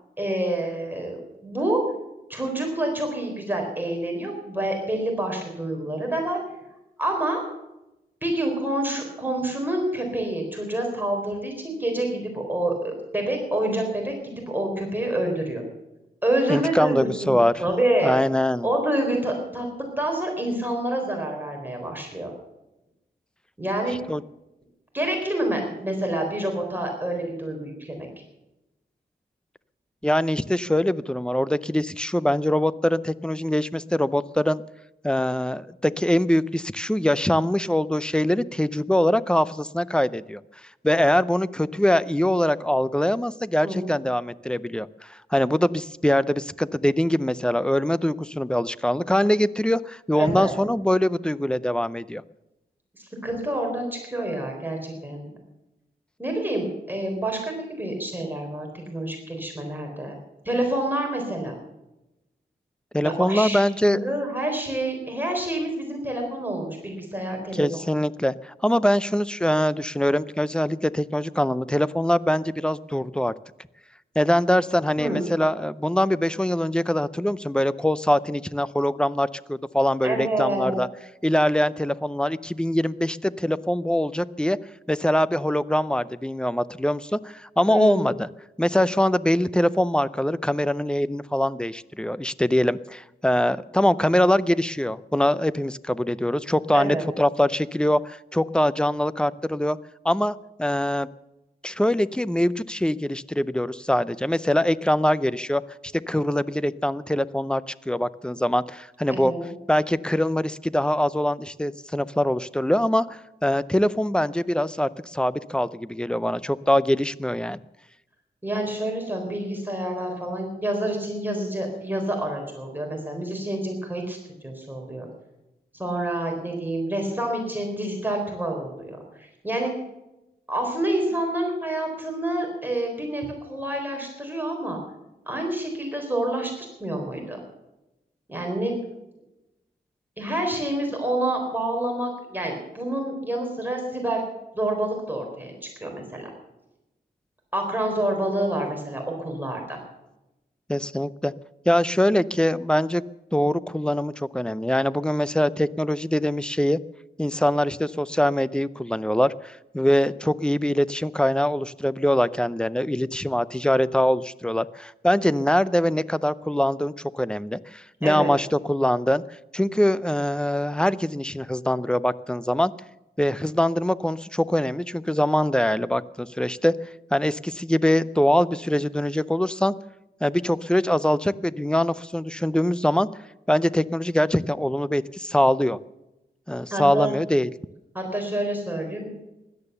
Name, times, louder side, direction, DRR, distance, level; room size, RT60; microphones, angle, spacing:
voice 1, 0.2-1.8 2.3-6.4 7.0-7.4 8.2-15.6 16.2-18.1 18.6-19.7 20.0-22.3 23.6-24.1 24.9-28.1 43.6-43.8 50.2-50.5 53.0-55.3 56.2-60.2 60.5-61.5 63.0-67.8 75.0-75.3 80.0-80.8 87.7-88.0 96.7-97.0 109.1-109.5 118.4-124.2 124.4-125.1 125.7-129.7 130.5-134.8 135.3-137.4 138.3-138.8 140.2-144.2 144.5-146.3 147.5-149.8 168.0-168.3 186.7-187.2 187.9-189.1, right 1 dB, 10° right, 1 dB, 4.0 m, -27 dB
voice 2, 16.5-17.5 18.0-18.7 24.1-24.2 30.0-34.6 35.0-40.4 40.8-52.2 62.9-64.1 67.5-73.3 74.2-80.9 81.2-84.6 84.9-88.3 88.6-99.8 100.0-101.1 101.6-109.3 109.7-117.6 150.7-151.3 151.7-153.1 153.3-156.8 157.2-169.2 169.5-172.7 173.2-176.7 177.1-179.7 180.2-183.1 183.5-185.8 186.5-187.5, left 1 dB, 5° left, 16 dB, 0.5 m, -23 dB
16.5 x 12.0 x 6.8 m, 0.94 s
wide cardioid pair, 105°, 18 cm